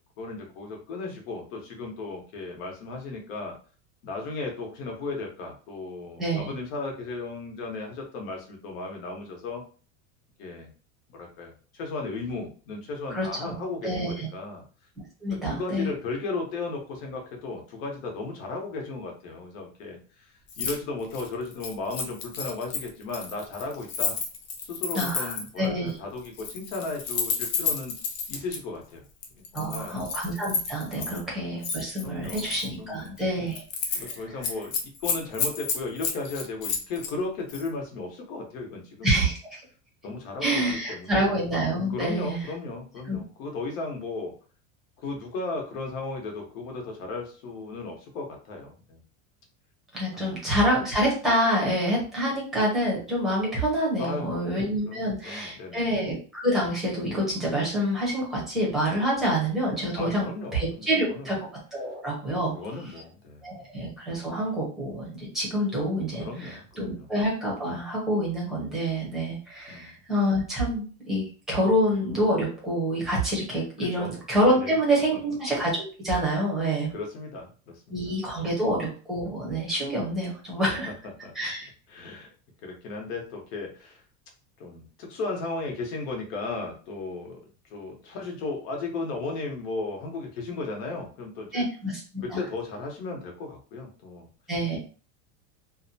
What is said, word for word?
그거는 이제 거기서 끊으시고 또 지금 또 이렇게 말씀하시니까 나중에 또 혹시나 후회될까 또 네. 아버님 살아 계시던 전에 하셨던 말씀이 또 마음에 남으셔서 이렇게 뭐랄까요? 최소한의 의무는 최소한 다 하 그렇죠. 하고 계신 네. 거니까 그 두 맞습니다. 네. 가지를 별개로 떼어 놓고 생각해도 두 가지 다 너무 잘하고 계신 것 같아요. 그래서 이렇게 이러지도 못하고 저러지도 뭐 마음은 좀 불편하고 하시겠지만 '나 잘하고 있다.' 스스로를 아 좀 뭐랄까요? 네. 다독이고 칭찬해 주실 필요는 있으실 것 같아요. 이게 어 정말 어 감사합니다. 네 그렇게 말씀을 해 그럼요. 주시니까. 네. 이거 더 이상 뭐 "이거는 잘못됐고요. 이렇게 하셔야 되고." 이렇게 그렇게 드릴 말씀이 없을 것 같아요 이건 지금은. 너무 잘하고 계시기 때문에. 잘하고 있나요? 그럼요, 네. 그럼요, 참. 그럼요. 그거 더 이상 뭐 그 누가 그런 상황이 돼도 그거보다 더 잘할 수는 없을 것 같아요. 네. 아 좀 아. 잘하 "잘했다." 예 했 하니까는 좀 마음이 편하네요. 아유 어 그럼요, 왜냐면 그럼요, 그럼요. 네네. 예 그 당시에도 이거 진짜 말씀하신 것 같이 말을 하지 않으면 제가 더 아 이상 그럼요, 그럼요. 뱉지를 못할 그거는 것 같더라고요. 그거는 뭐 네. 네 그래서 한 거고 인제 지금도 인제 그럼요, 또 그럼요. 후회할까 봐 하고 있는 건데 네. 음. 어 참 이 결혼도 어렵고 이 같이 이렇게 이런 그쵸. 결혼 네네. 때문에 생긴 사실 가족이잖아요. 예. 그렇습니다, 그렇습니다. 이 관계도 어렵고 네 쉬운 게 없네요 정말. 그렇긴 한데 또 이렇게 좀 특수한 상황에 계신 거니까 또 저 사실 저 아직은 어머님 뭐 한국에 계신 거잖아요. 그럼 또 네 이제 그때 맞습니다. 더 잘하시면 될 것 같고요 또. 네.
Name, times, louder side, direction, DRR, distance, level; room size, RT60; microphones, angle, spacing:
voice 1, 0.2-3.5 4.0-9.6 10.4-10.7 11.1-14.6 15.3-24.2 24.6-28.0 28.3-29.0 29.3-30.0 30.9-31.3 32.0-33.2 33.9-34.8 35.0-39.2 40.0-41.3 41.9-44.4 45.0-49.0 50.1-50.3 54.0-54.5 54.9-55.9 59.9-61.3 62.6-63.6 66.2-67.1 69.7-70.0 74.0-74.1 74.5-74.8 76.9-78.0 81.2-81.5 81.9-82.3 82.6-84.0 84.6-87.4 87.7-91.6 92.2-94.3, left 3 dB, 85° left, 1 dB, 1.0 m, -35 dB
voice 2, 6.2-6.5 13.1-13.6 13.8-14.3 15.2-15.9 24.9-25.9 29.5-33.6 33.9-34.1 39.0-39.6 40.4-42.5 43.1-43.2 49.9-61.4 61.7-62.5 63.4-76.9 77.9-80.9 81.3-81.7 91.5-92.4 94.5-94.8, equal, ahead, -4 dB, 0.6 m, -27 dB
Keys jangling, 20.5-20.8 21.0-25.6 26.2-28.6 29.2-31.2 31.6-32.7 33.1-33.2 33.5-34.1 34.4-37.1 37.5-37.7, left 5 dB, 45° left, 0.5 m, -31 dB
2.6 x 2.1 x 2.7 m, 0.39 s
cardioid pair, 180°, 39 cm